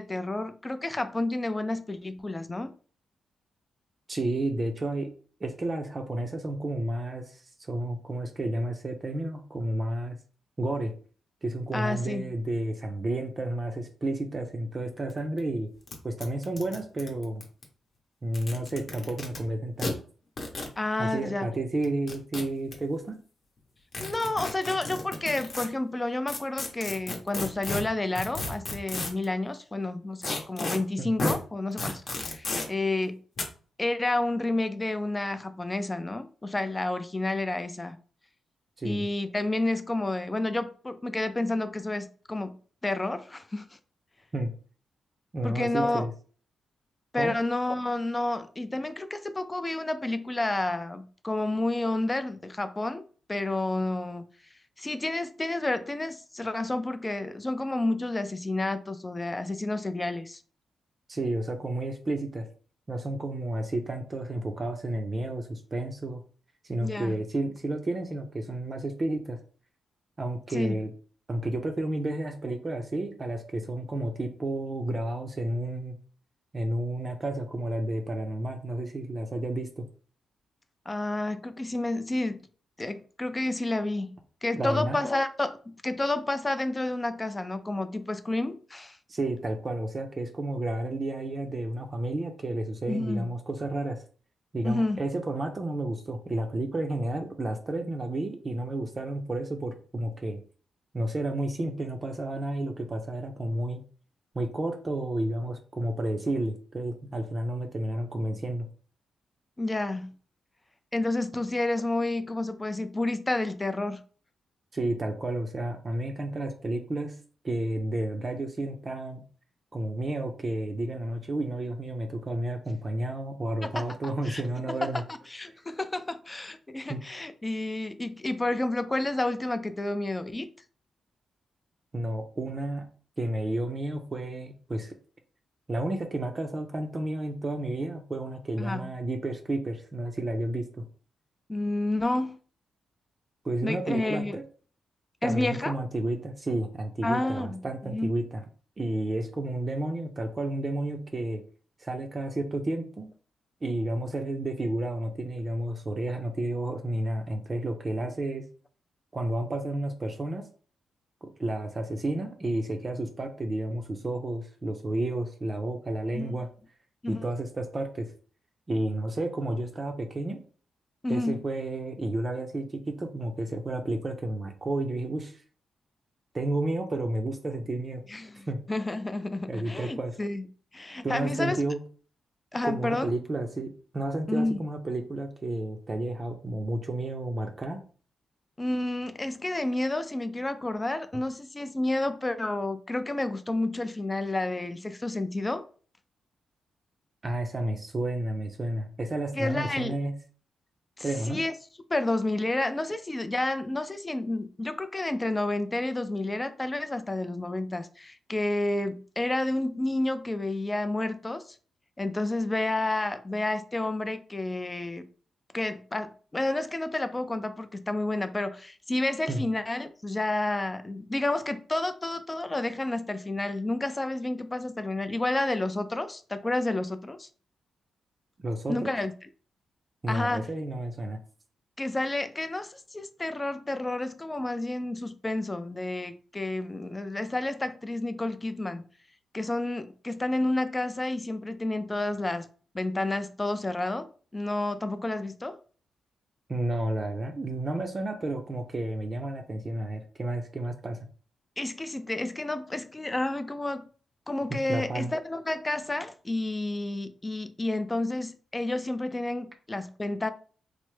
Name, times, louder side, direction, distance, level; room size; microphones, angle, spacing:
voice 1, 0.0-2.7 11.7-12.2 20.8-21.5 24.0-33.2 33.8-38.0 38.8-42.6 42.8-43.7 45.4-46.1 47.1-53.0 53.3-54.3 54.8-60.4 66.8-67.1 70.5-70.8 80.9-82.5 82.8-84.2 84.4-89.0 92.9-93.2 94.6-95.0 109.6-110.1 110.9-114.0 123.6-124.4 124.7-125.0 125.3-130.5 138.6-138.8 141.5-142.4 143.6-144.4 145.2-145.7 147.0-148.1 166.1-166.5 167.0-167.3 171.0-171.4 178.1-180.4 180.7-181.6 182.5-183.1 184.3-184.6 188.6-195.7 199.3-199.9 201.0-201.5 201.9-211.5 212.0-215.1 215.5-227.3 228.7-229.1 230.1-230.5 231.8-238.8 239.3-242.5 242.7-245.6 251.6-253.9 254.3-260.3, left 2 dB, 20° left, 0.4 m, -30 dB
voice 2, 4.1-5.1 5.4-10.2 10.6-10.9 11.4-15.7 16.0-17.4 18.2-20.0 21.0-23.2 31.0-31.1 38.8-39.1 44.3-44.5 45.3-46.1 47.2-47.3 61.1-62.5 62.9-66.2 66.6-69.4 70.2-70.9 71.3-75.9 76.5-79.9 84.6-85.0 89.1-94.0 94.5-100.4 100.9-103.8 104.3-108.7 114.7-117.2 117.4-119.2 119.7-125.0 126.9-127.0 131.9-132.9 133.2-135.0 135.7-140.9 143.4-144.4 145.2-148.4 148.8-151.4 151.8-153.1 153.6-158.5 159.1-160.5 161.2-166.5 167.1-168.1 168.7-170.4 171.1-175.4 176.3-178.0 178.5-178.6 179.5-180.2 181.0-181.8 182.6-187.8 197.2-200.1 201.0-201.4 219.3-219.4 228.4-228.9 230.0-231.2 246.5-251.0 254.5-255.1, right 1 dB, 35° right, 0.5 m, -31 dB
Clothes - fabric - tear - rip - bedsheet - close, 15.1-15.2 15.4-15.5 15.9-16.0 16.2-17.6 18.2-19.4 19.8-19.9 20.4-20.7 21.8-22.7 23.9-25.7 26.3-29.2 30.2-30.8 31.2-31.4 31.8-32.6 33.4-33.5, left 2 dB, 50° left, 0.8 m, -32 dB
3.2 x 2.0 x 3.1 m
cardioid pair, 70°, 0 cm